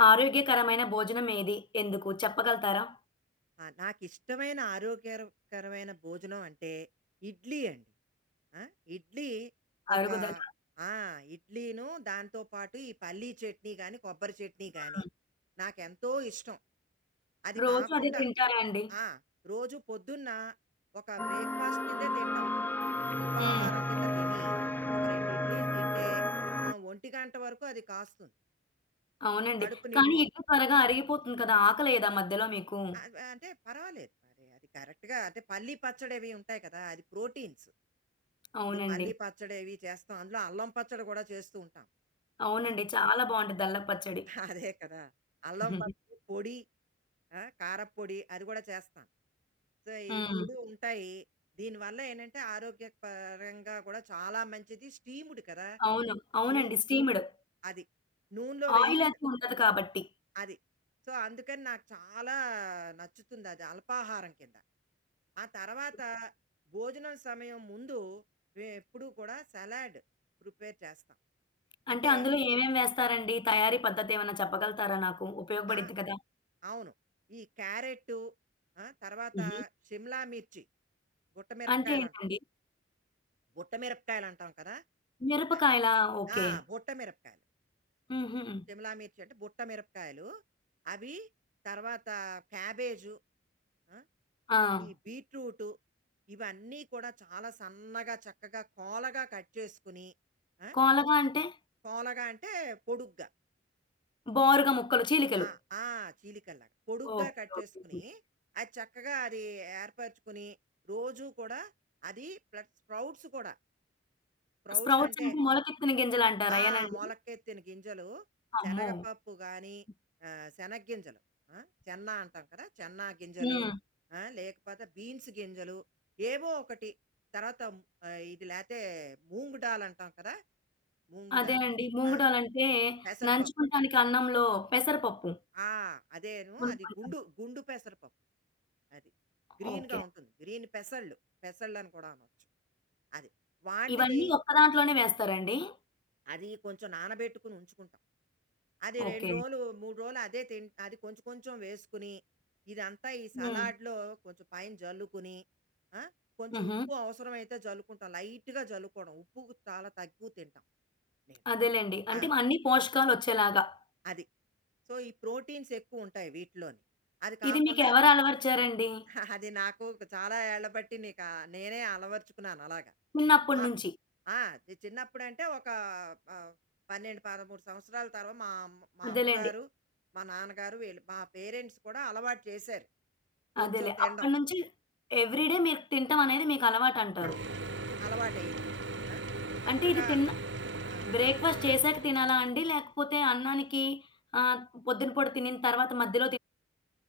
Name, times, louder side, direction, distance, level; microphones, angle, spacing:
voice 1, 0.0-3.0 9.9-10.5 14.8-15.1 17.6-18.9 23.4-23.7 29.2-33.0 38.5-39.1 42.4-44.3 45.7-45.8 50.1-50.5 55.8-57.3 58.7-60.1 71.9-76.2 79.3-79.6 81.7-82.4 85.2-86.6 88.1-88.6 94.5-94.9 100.7-101.5 104.3-105.5 107.1-107.6 107.9-108.0 114.9-116.9 118.5-119.0 123.4-123.8 131.3-135.4 136.6-137.1 139.6-140.0 143.9-145.7 149.0-149.4 153.4-153.7 156.5-156.9 161.5-163.8 167.4-169.0 173.1-173.8 179.0-179.5 183.6-184.6 185.1-187.4 189.7-190.3 191.0-194.0 194.3-196.4, left 4 dB, 25° left, 0.7 m, -28 dB
voice 2, 3.6-6.9 7.2-7.8 8.5-9.5 9.9-10.4 10.8-15.0 15.6-16.6 17.4-18.3 18.9-20.6 20.9-22.5 23.2-24.6 24.9-26.2 26.6-28.3 29.6-30.1 32.9-34.1 34.4-37.5 38.7-41.9 42.6-42.8 44.3-45.1 45.4-46.6 47.3-49.1 49.9-51.2 51.6-55.8 56.5-56.8 57.6-57.8 58.3-58.9 60.4-60.6 61.1-64.5 65.4-66.3 66.7-68.2 68.6-70.0 70.4-71.0 71.9-72.3 75.7-75.9 76.6-76.9 77.3-78.3 78.8-80.6 81.4-82.1 83.6-84.8 85.5-85.6 86.3-87.4 88.7-90.4 90.8-91.3 91.6-93.2 93.9-94.0 94.8-95.8 96.3-100.1 100.6-100.8 101.8-103.3 105.3-108.2 108.5-110.6 110.9-111.7 112.0-113.6 114.7-115.3 116.5-118.2 118.6-119.8 120.2-121.2 121.5-123.7 124.1-125.8 126.2-126.9 127.3-130.4 131.1-131.6 132.0-132.2 133.0-133.5 135.5-138.0 138.9-139.0 139.6-141.2 141.4-142.3 143.1-143.3 143.6-144.3 146.3-147.9 148.8-152.2 152.7-155.4 155.9-156.1 156.4-160.5 161.3-161.4 162.1-162.3 164.0-164.3 164.9-166.8 167.2-167.9 169.1-172.9 173.5-173.7 174.3-176.5 176.9-179.7 180.1-182.9 183.6-184.3 188.0-188.6 189.0-189.3 189.6-190.2 190.8-191.1, right 4 dB, 45° right, 3.9 m, -40 dB
sound 1, 21.2-26.7, left 1 dB, 10° left, 1.6 m, -32 dB
Mechanisms / Drill, 187.2-192.7, right 2 dB, 90° right, 7.0 m, -38 dB
head